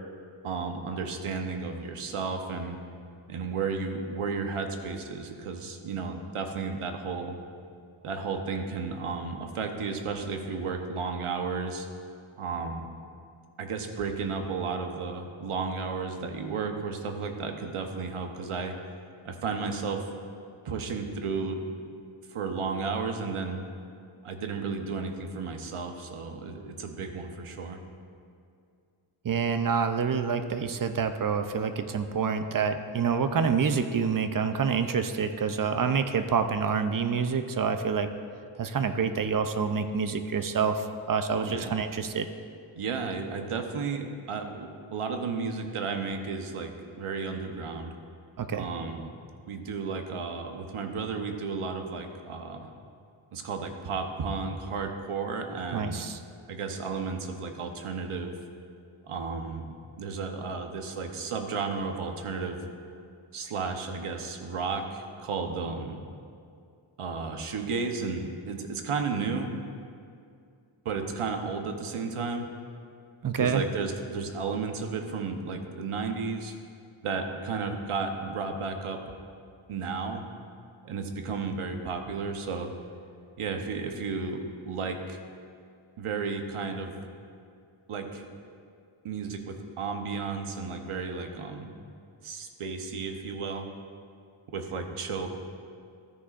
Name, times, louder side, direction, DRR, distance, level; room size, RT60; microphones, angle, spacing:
voice 1, 0.4-2.8 3.3-7.4 8.0-11.9 12.4-12.9 13.6-18.7 19.2-20.1 20.6-21.7 22.3-23.6 24.2-27.8 41.3-41.7 42.8-46.7 47.0-48.0 48.5-49.1 49.5-52.7 53.3-56.0 56.5-58.3 59.0-62.6 63.3-66.0 67.0-69.5 70.8-72.5 73.4-76.5 77.0-79.1 79.7-80.3 80.8-82.7 83.4-85.2 86.0-87.0 87.9-88.3 89.0-91.7 92.2-93.7 94.5-95.3, right 4 dB, 80° right, 5 dB, 1.0 m, -33 dB
voice 2, 29.2-38.1 38.6-42.3 48.4-48.7 55.7-56.2 73.2-73.6, right 6 dB, 45° right, 9 dB, 0.5 m, -27 dB
14.0 x 9.9 x 2.5 m, 2.4 s
wide cardioid pair, 130°, 50 cm